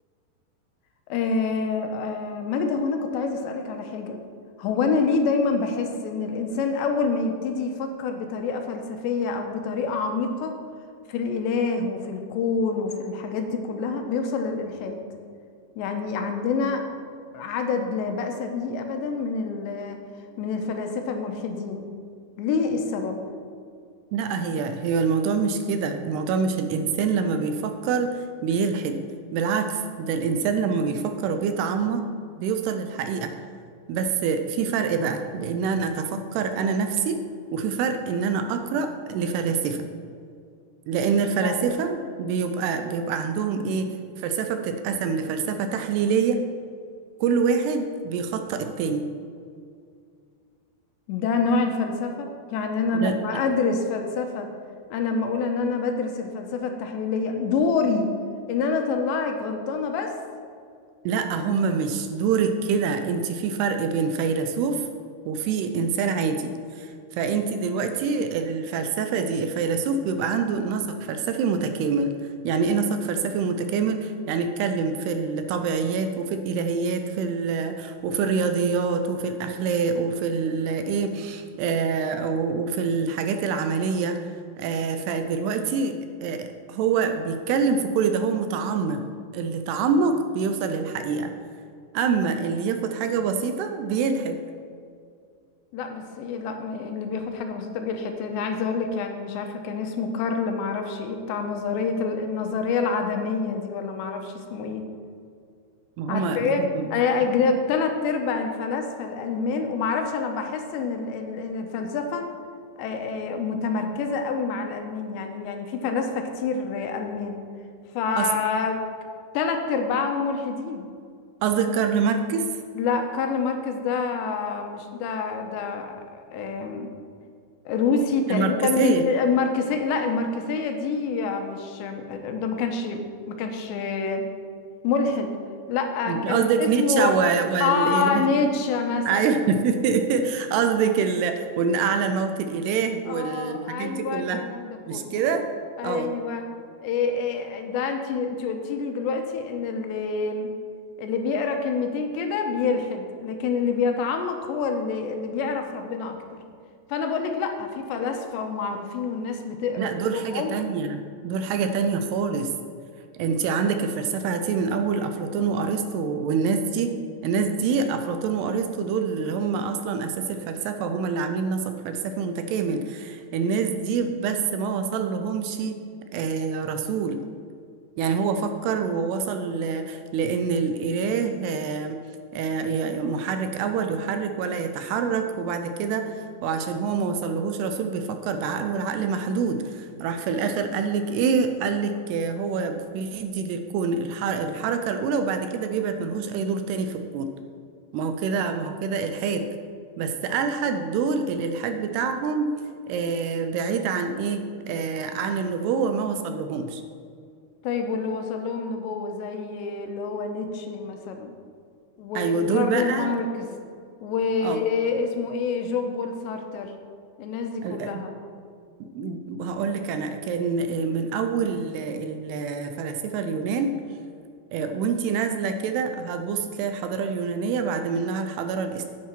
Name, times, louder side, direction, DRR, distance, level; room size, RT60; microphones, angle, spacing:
voice 1, 1.1-4.2 4.6-10.6 11.1-15.0 15.8-16.9 17.3-20.0 20.4-21.9 22.4-23.2 41.4-41.6 51.1-54.5 54.9-58.1 58.5-60.1 95.7-104.8 106.1-112.3 112.8-117.4 117.9-118.8 119.3-120.9 122.8-126.9 127.7-134.2 134.8-135.3 135.7-137.2 137.6-139.3 143.1-145.2 145.8-146.4 146.8-150.5 151.0-156.2 156.9-159.9 160.3-160.5 207.6-211.3 212.0-213.5 214.0-216.7 217.2-218.1, left 4 dB, 85° left, 5 dB, 3.1 m, -27 dB
voice 2, 24.1-29.0 29.3-32.1 32.4-33.3 33.9-37.2 37.5-39.8 40.9-46.4 47.2-49.0 52.9-53.4 61.1-64.9 65.3-72.1 72.4-84.3 84.6-89.0 89.3-91.3 91.9-94.4 106.0-106.9 118.2-118.3 121.4-122.6 128.3-129.1 136.1-138.3 139.1-144.4 144.9-145.5 145.8-146.1 159.8-161.0 161.2-162.5 163.2-167.0 167.2-175.8 176.1-177.2 178.0-182.0 182.3-197.3 197.9-199.5 200.0-202.5 202.9-206.8 212.2-213.1 214.4-214.6 217.6-218.0 218.8-223.8 224.5-228.9, right 5 dB, 80° right, 7 dB, 2.5 m, -26 dB
10.5 x 9.4 x 4.5 m, 2.3 s
omnidirectional pair, 5.0 m